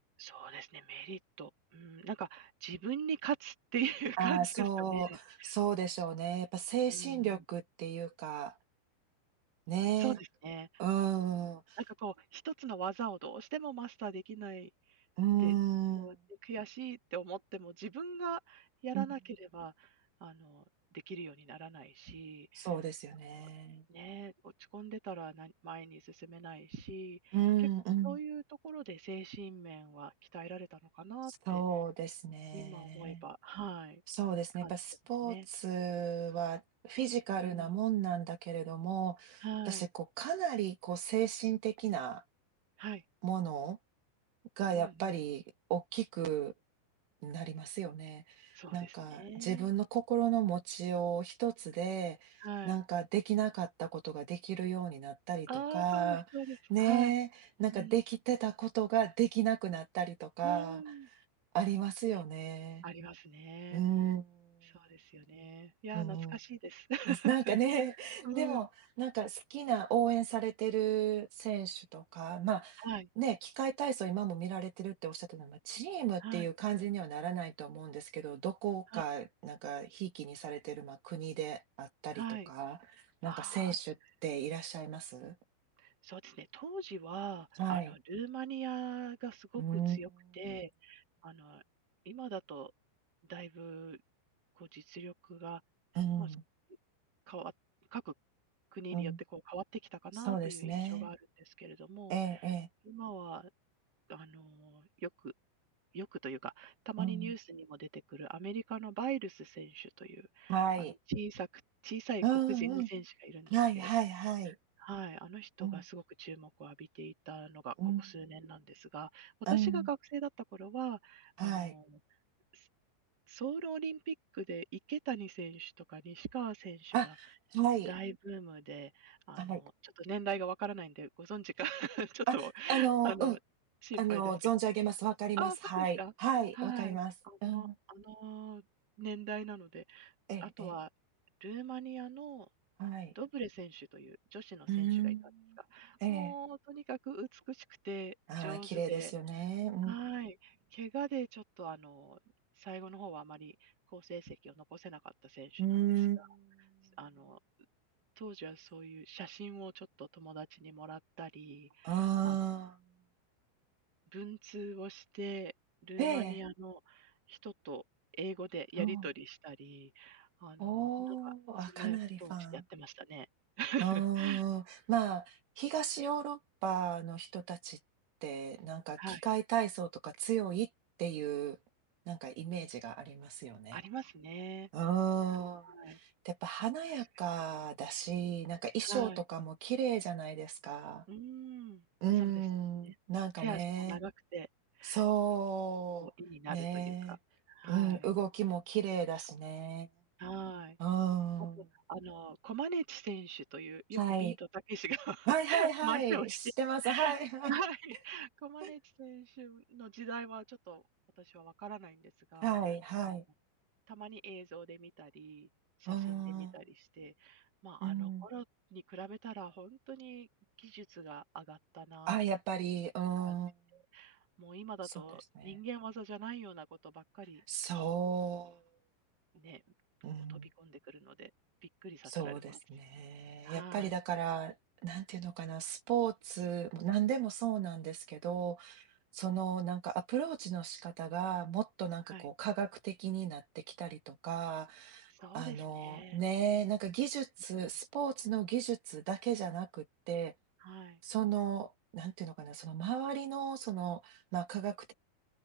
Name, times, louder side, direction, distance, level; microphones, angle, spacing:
voice 1, 0.2-5.6 6.9-7.4 10.0-10.8 11.8-15.0 15.4-15.5 16.0-16.1 16.4-20.6 20.9-22.7 23.9-27.7 28.0-31.6 32.5-34.0 34.6-34.7 35.2-35.5 37.3-37.8 39.4-39.9 42.8-43.0 44.7-45.1 48.5-49.7 52.4-52.8 55.5-57.2 57.7-58.0 60.4-61.1 62.0-62.2 62.8-63.8 64.6-67.6 68.2-68.7 72.8-73.1 76.2-76.5 78.9-79.0 82.1-82.5 83.2-83.8 85.8-91.6 92.0-92.7 93.3-94.0 94.6-95.6 96.2-96.3 97.3-97.5 97.9-98.1 98.7-102.4 102.8-103.5 104.1-105.3 105.9-111.5 111.8-112.2 112.5-113.9 114.4-122.0 122.5-122.7 123.3-127.1 127.9-133.4 133.8-134.3 135.4-137.0 137.2-138.6 139.0-140.1 140.4-140.9 141.4-142.5 143.1-145.1 145.6-149.4 149.8-152.2 152.6-155.6 156.0-156.3 157.0-157.4 158.2-162.4 164.1-165.5 165.8-167.8 168.1-171.3 171.6-173.3 173.6-174.5 179.0-179.2 183.7-184.7 185.3-186.0 186.9-187.1 188.8-189.2 191.1-191.8 192.2-192.5 192.7-192.9 193.4-194.5 194.8-195.0 196.0-197.2 197.5-198.1 200.2-200.8 201.9-206.4 206.8-207.1 207.5-210.8 211.2-212.6 213.0-213.2 213.9-215.5 215.8-218.4 218.7-220.3 220.6-222.2 223.2-223.3 223.9-227.7 229.3-229.6 230.1-231.3 231.8-232.6 233.4-234.0 242.1-242.3 245.1-246.2 250.6-251.0, right 7 dB, 30° right, 2.3 m, -42 dB
voice 2, 4.2-8.5 9.7-10.2 10.8-11.6 15.2-16.1 18.9-19.1 22.6-23.8 27.3-28.2 31.5-33.2 34.1-39.9 40.2-42.2 43.2-43.8 44.6-45.4 45.7-46.5 47.2-48.2 48.7-52.3 52.7-56.2 56.7-57.3 57.6-60.8 61.6-62.8 63.7-64.5 65.9-66.4 67.1-68.7 69.0-72.9 73.2-82.2 82.5-82.8 83.2-84.0 84.2-85.3 87.6-87.9 89.6-90.0 96.0-96.4 98.9-99.2 100.3-101.1 102.1-102.7 107.0-107.3 110.5-110.9 112.2-112.9 113.5-114.6 115.6-115.8 117.8-118.0 119.5-119.9 121.4-121.7 126.9-127.9 129.4-129.6 132.7-133.4 134.0-137.1 137.4-137.7 140.3-140.7 142.8-143.1 144.7-145.4 146.0-146.3 148.3-149.9 155.6-156.4 161.8-162.7 166.0-166.4 168.8-169.1 170.6-172.6 173.8-174.6 174.9-177.8 178.2-180.7 181.0-181.6 182.1-183.8 184.7-186.0 186.3-191.0 192.0-194.0 194.8-196.1 196.5-197.2 197.7-199.9 200.8-201.7 204.0-204.3 205.3-206.2 206.6-207.5 208.6-208.7 212.4-213.2 215.9-216.6 217.8-218.3 222.1-223.5 224.8-224.9 225.4-225.6 227.5-228.6 230.0-230.5 232.1-234.5 234.8-238.8 239.1-245.1 245.3-250.3 251.0-254.9, right 11 dB, 75° right, 4.7 m, -34 dB
omnidirectional pair, 5.7 m